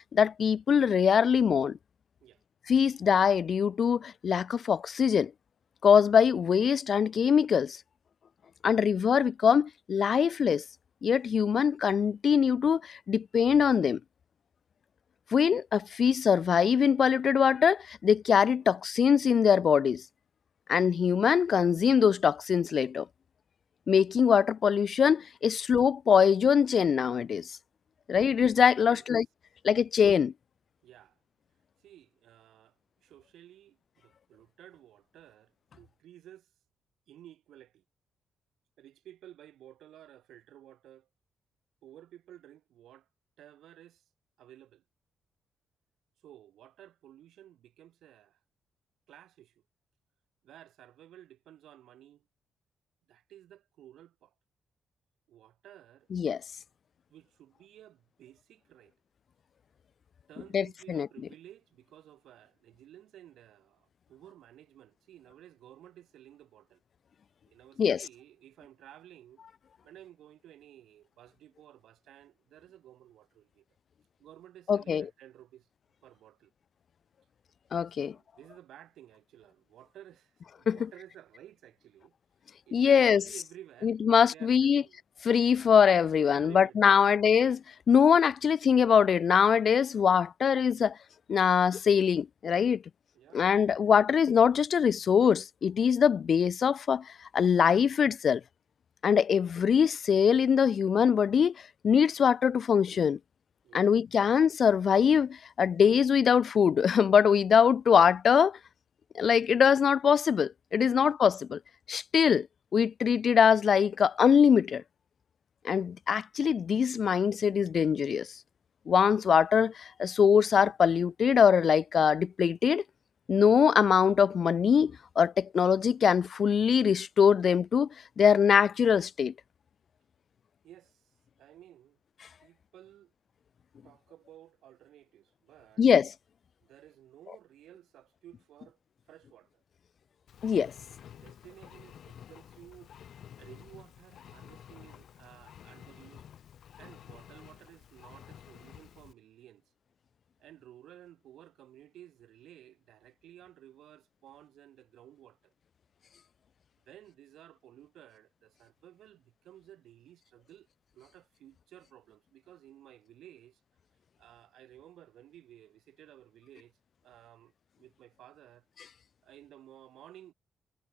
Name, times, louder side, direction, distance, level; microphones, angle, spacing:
voice 1, 0.1-1.8 2.7-5.3 5.8-7.8 8.6-10.6 11.0-14.0 15.3-20.0 20.7-23.1 23.9-27.5 28.1-29.2 29.6-30.3 56.1-56.4 60.5-61.1 67.8-68.0 74.7-75.0 77.7-78.1 80.7-80.8 82.7-83.2 83.8-84.8 85.2-87.6 87.9-91.0 91.3-92.8 93.3-97.0 97.3-98.4 99.0-101.5 101.8-103.2 103.7-108.6 109.1-111.6 111.9-112.5 112.7-114.8 115.6-118.3 118.9-122.8 123.3-127.9 128.2-129.3 135.8-136.1 140.4-140.7, left 7 dB, 50° left, 0.6 m, -23 dB
voice 2, 30.8-31.2 31.8-36.5 37.1-37.8 38.8-41.1 41.8-43.1 43.4-44.0 44.4-44.8 46.2-48.4 49.1-49.6 50.4-52.3 53.1-54.3 55.3-56.1 57.1-58.9 60.3-66.8 67.5-69.4 69.8-73.6 74.2-75.7 76.0-76.5 77.9-82.1 82.7-85.0 86.3-87.2 93.1-93.5 103.6-104.1 110.9-111.1 130.6-132.0 132.4-133.1 133.8-135.9 136.6-138.8 139.1-139.6 141.1-142.9 143.4-146.2 146.8-149.6 150.4-155.5 156.9-160.7 160.9-163.6 164.2-166.8 167.0-167.5 167.8-168.6 169.2-170.3, right 12 dB, 85° right, 7.4 m, -54 dB
Engine, 140.3-149.1, left 9 dB, 65° left, 2.2 m, -51 dB
cardioid pair, 130°, 0 cm